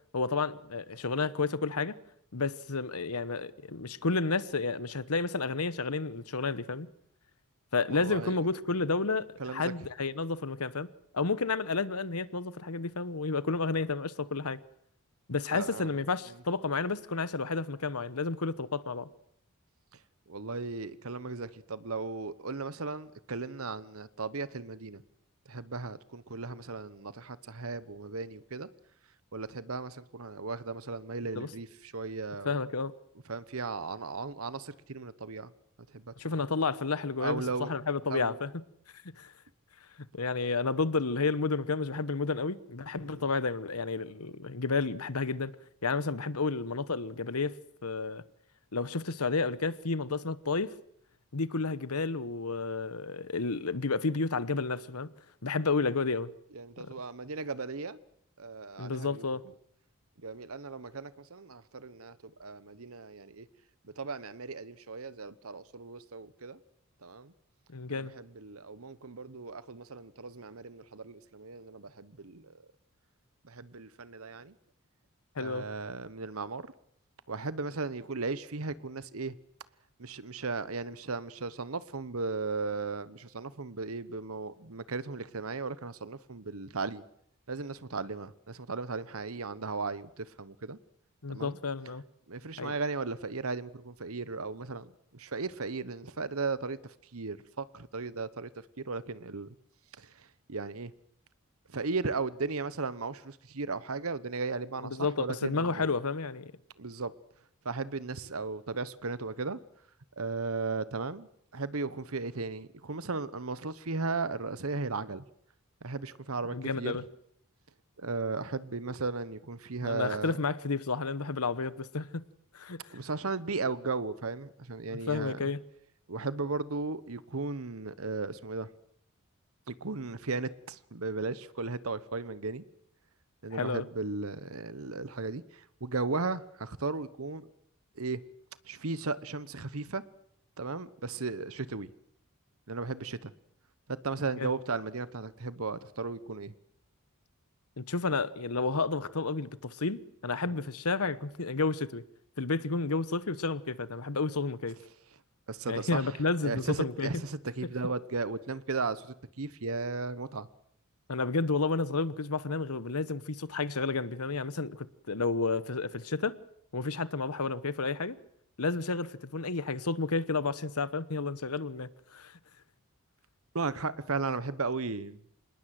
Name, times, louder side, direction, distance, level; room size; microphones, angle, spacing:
voice 1, 0.1-1.9 2.3-6.9 7.7-14.6 15.3-19.1 31.3-31.5 32.4-32.9 36.2-38.5 39.2-39.3 40.1-45.5 45.8-47.5 47.8-48.2 48.7-50.7 51.3-55.1 55.4-56.3 56.8-56.9 58.8-59.4 67.7-68.1 75.4-75.7 91.2-92.0 92.6-92.7 104.8-106.5 116.4-117.0 119.8-122.2 122.5-122.8 124.9-125.6 133.5-133.9 144.4-144.5 147.8-152.0 152.4-154.8 155.7-157.1 161.1-166.4 166.7-168.2 168.6-172.3, left 4 dB, 90° left, 1.1 m, -31 dB
voice 2, 7.9-8.5 9.4-9.7 15.5-16.0 20.3-25.0 25.5-28.7 29.3-32.5 33.3-35.5 35.9-36.4 37.2-37.7 38.1-38.4 43.0-43.2 56.5-58.0 58.4-59.3 60.2-63.5 63.8-66.6 67.0-67.3 67.9-72.5 73.4-74.5 75.4-76.7 77.3-79.4 80.0-87.0 87.5-90.8 91.3-91.6 92.3-98.5 98.8-99.5 100.0-100.9 101.7-105.9 106.8-107.1 107.6-109.6 110.2-111.3 111.5-115.2 115.8-117.0 118.0-120.4 122.9-125.5 126.1-128.7 129.7-132.6 133.4-137.5 138.0-138.2 138.6-140.0 140.6-141.9 142.7-143.3 143.9-146.5 150.5-150.6 155.5-156.1 156.4-160.5 173.5-175.2, right 3 dB, 70° right, 1.1 m, -36 dB
26.5 x 20.0 x 7.8 m
head